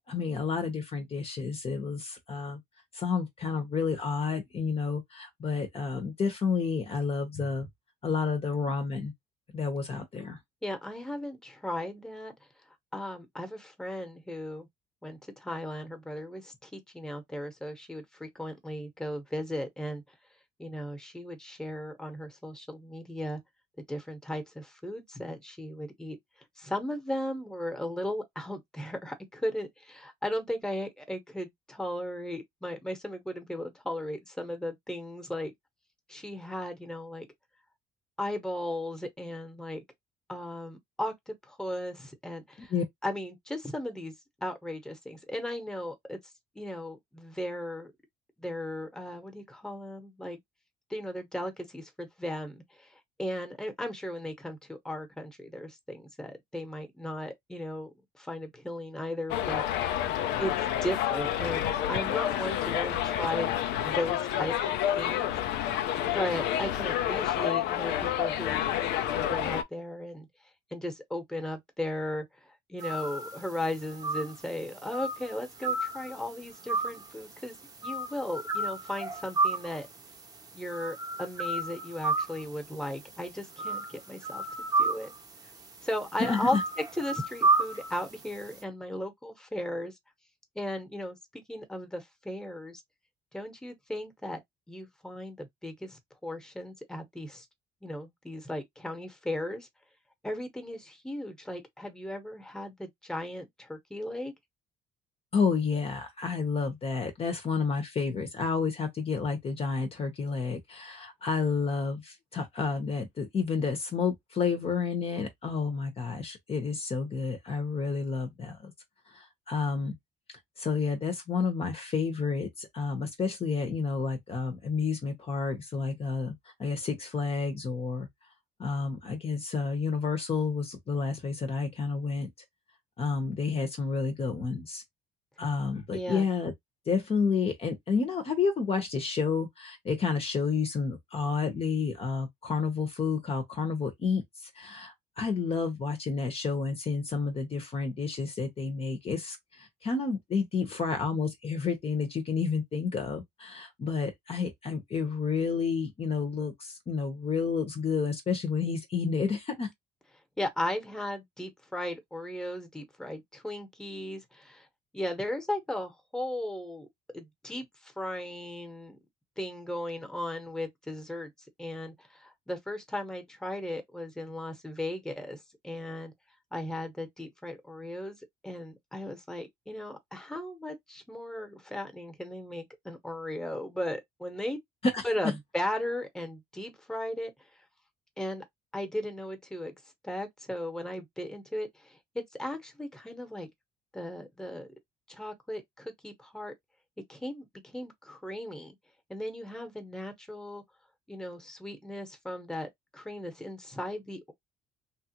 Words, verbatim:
I mean, a lot of different dishes. It was, uh, some kind of really odd, you know, but, um, definitely I love the a lot of the ramen that was out there. Yeah, I haven't tried that. Um, I have a friend who went to Thailand. Her brother was teaching out there, so she would frequently go visit. And, you know, she would share on her social media the different types of foods that she would eat. Some of them were a little out there. I couldn't, I don't think I, I could tolerate, my, my stomach wouldn't be able to tolerate some of the things like she had, you know, like eyeballs and like um octopus and Yeah. I mean just some of these outrageous things. And I know it's, you know, they're they're uh what do you call them? Like you know, they're delicacies for them. And I, I'm sure when they come to our country, there's things that they might not, you know, find appealing either, but it's different. And I'm not one to really try those type of things, but I can appreciate, you know, people who, you know, go out there and and just open up their, you know, horizons and say, "Okay, let's go try all these different foods," because you will, you know, find something that you're amazed that you actually would like. I just can't get myself to do it. So I, I'll stick to the street food out here and my local fairs. And, you know, speaking of the fairs, don't you think that you find the biggest portions at these, you know, these like county fairs? Everything is huge. Like, have you ever had the giant turkey leg? Oh, yeah, I love that. That's one of my favorites. I always have to get, like, the giant turkey leg. I love ta uh, that the even that smoke flavor in it. Oh my gosh, it is so good. I really love those. Um, so yeah, that's one of my favorites, um, especially at, you know, like, um, amusement parks, like, uh, I guess Six Flags or, um, I guess, uh, Universal was the last place that I kinda went. Um, they had some really good ones. Um, but Yeah. yeah, definitely. And and, you know, have you ever watched this show? They kinda show you some oddly, uh, carnival food called Carnival Eats. I love watching that show and seeing some of the different dishes that they make. It's kind of they deep fry almost everything that you can even think of. But I I it really, you know, looks, you know, really looks good, especially when he's eating it. Yeah, I've had deep fried Oreos, deep fried Twinkies. Yeah, there's like a whole uh, deep frying thing going on with desserts. And the first time I tried it was in Las Vegas and I had the deep fried Oreos and I was like, you know, how much more fattening can they make an Oreo? But when they put a batter and deep fried it, and I didn't know what to expect, so when I bit into it, it's actually kind of like the the chocolate cookie part, it came became creamy, and then you have the natural, you know, sweetness from that cream that's inside the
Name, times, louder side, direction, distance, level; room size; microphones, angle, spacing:
voice 1, 0.1-2.6 2.9-7.7 8.0-9.1 9.5-10.4 42.7-42.8 86.2-86.6 105.3-118.7 119.1-119.9 120.6-126.3 126.6-128.1 128.6-132.3 133.0-134.8 135.4-136.5 136.9-144.2 144.5-159.7 184.8-185.1, left 5 dB, 35° left, 0.9 m, -30 dB
voice 2, 10.6-12.3 12.9-14.7 15.0-20.0 20.6-23.4 23.9-26.2 26.6-35.5 36.1-37.3 38.2-39.8 40.3-42.7 43.0-44.1 44.4-46.2 46.5-47.9 48.4-50.4 50.9-60.0 60.4-60.5 60.8-65.3 66.1-68.8 69.1-70.3 70.7-77.5 77.8-79.9 80.5-84.5 84.8-85.1 85.8-86.6 87.0-89.9 90.5-92.8 93.3-94.4 94.7-97.4 97.8-99.7 100.2-104.3 135.9-136.3 160.4-164.7 164.9-166.9 167.1-169.0 169.4-171.3 171.6-175.4 175.6-176.1 176.5-178.2 178.4-184.6 185.0-187.3 188.2-188.4 188.7-189.7 190.0-193.5 193.9-194.7 195.1-196.5 197.1-198.7 199.1-200.6 201.1-204.3, left 1 dB, 5° left, 1.1 m, -36 dB
Subway metro underground, 59.3-69.6, left 11 dB, 90° left, 0.6 m, -29 dB
sound 1, 72.8-88.6, right 3 dB, 20° right, 0.8 m, -32 dB
3.3 x 2.4 x 2.9 m
cardioid pair, 110°, 17 cm